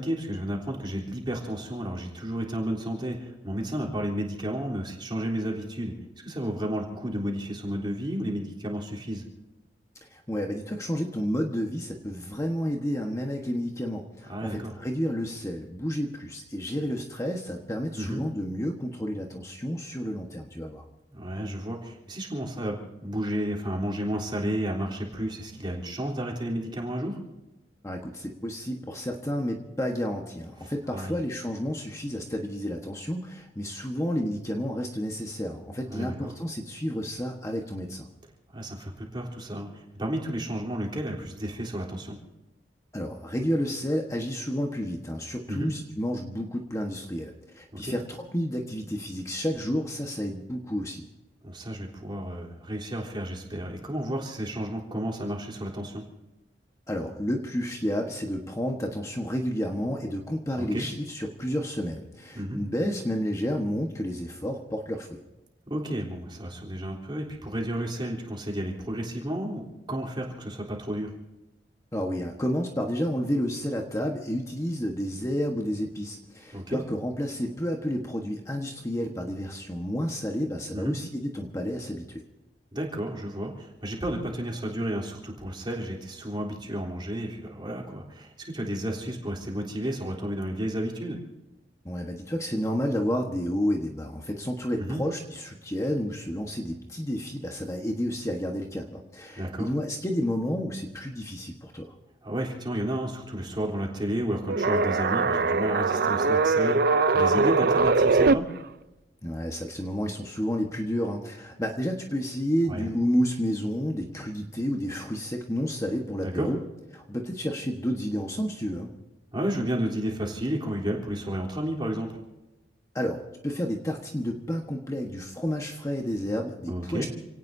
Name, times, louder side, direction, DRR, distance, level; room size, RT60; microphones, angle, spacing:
voice 1, 0.0-5.9 6.2-9.2 14.3-14.8 18.0-18.2 21.1-27.2 30.6-31.2 35.8-36.3 38.5-42.2 45.5-45.7 47.7-47.9 51.4-56.0 60.6-60.9 62.3-62.6 65.7-71.1 76.5-76.8 80.7-81.0 82.7-91.2 94.8-95.0 99.4-99.7 102.2-108.5 112.7-112.9 116.2-116.5 119.3-122.1 126.7-127.1, equal, 25° right, -2 dB, 3.6 m, -32 dB
voice 2, 10.0-20.8 27.8-38.1 42.9-51.1 56.9-65.2 71.9-82.2 91.8-101.9 109.2-116.6 116.9-118.9 122.9-127.1, equal, 20° left, 1 dB, 1.4 m, -30 dB
sound 1, 104.5-108.3, right 4 dB, 60° right, 0.6 m, -22 dB
29.0 x 18.0 x 2.8 m, 1.0 s
head